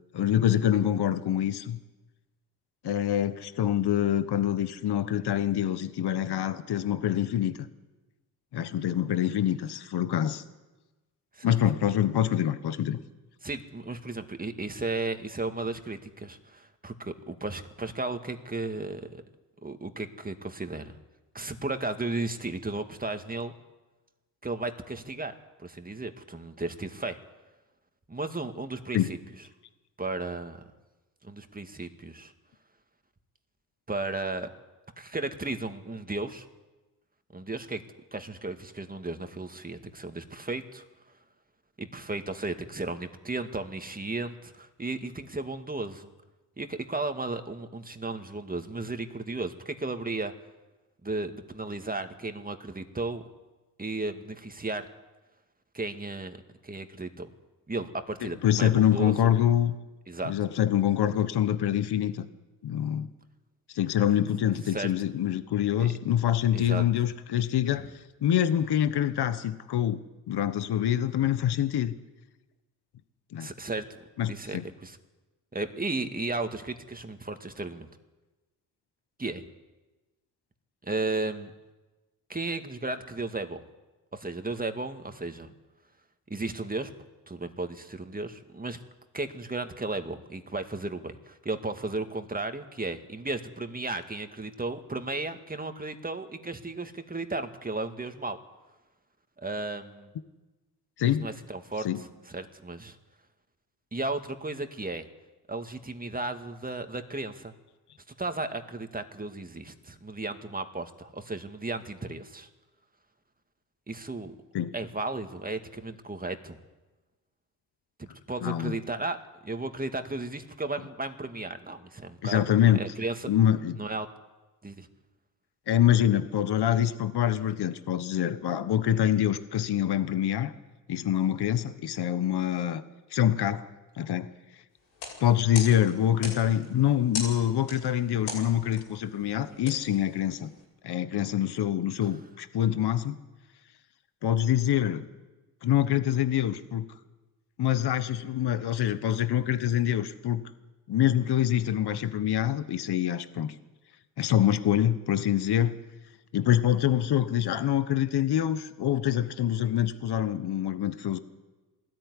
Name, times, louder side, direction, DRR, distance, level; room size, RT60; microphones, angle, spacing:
voice 1, 0.1-1.8 2.8-7.7 8.5-10.4 11.4-13.0 28.9-29.1 58.2-59.7 60.2-62.3 62.6-63.1 63.7-67.8 68.2-70.0 70.3-71.9 73.3-73.5 74.2-74.6 101.0-101.3 101.8-102.0 114.5-114.7 118.4-118.7 122.2-122.8 123.3-123.8 125.7-130.5 130.9-132.8 133.1-133.6 134.0-134.3 135.2-140.5 140.8-143.2 144.2-145.1 145.6-146.9 147.6-150.4 150.9-153.5 154.2-155.7 156.3-161.2, left 11 dB, 65° left, 12 dB, 1.2 m, -25 dB
voice 2, 13.4-19.2 19.6-20.9 21.3-23.5 24.4-25.3 25.6-27.2 28.1-29.2 30.0-30.6 31.2-32.3 33.9-34.5 35.0-36.5 37.3-37.8 38.1-40.8 41.8-46.1 46.6-50.3 51.0-53.2 53.8-54.9 55.7-56.4 56.6-57.3 57.7-59.3 60.1-60.3 64.7-64.9 65.8-65.9 66.5-66.8 67.7-67.8 71.2-71.3 73.4-73.8 74.3-75.0 75.5-77.9 79.2-79.5 80.9-81.5 82.3-83.6 84.1-85.5 86.3-86.9 87.3-88.8 89.1-98.4 99.4-100.1 101.0-101.9 102.3-103.0 103.9-105.1 105.5-107.5 108.2-112.5 113.9-114.4 114.7-116.6 118.0-119.2 119.4-123.3 123.8-124.1 124.6-124.9, right 2 dB, 20° right, 7 dB, 2.2 m, -34 dB
sound 1, 134.8-140.6, left 4 dB, 90° left, 5.9 m, -41 dB
19.5 x 13.5 x 9.9 m, 1.2 s
hypercardioid pair, 50°, 43 cm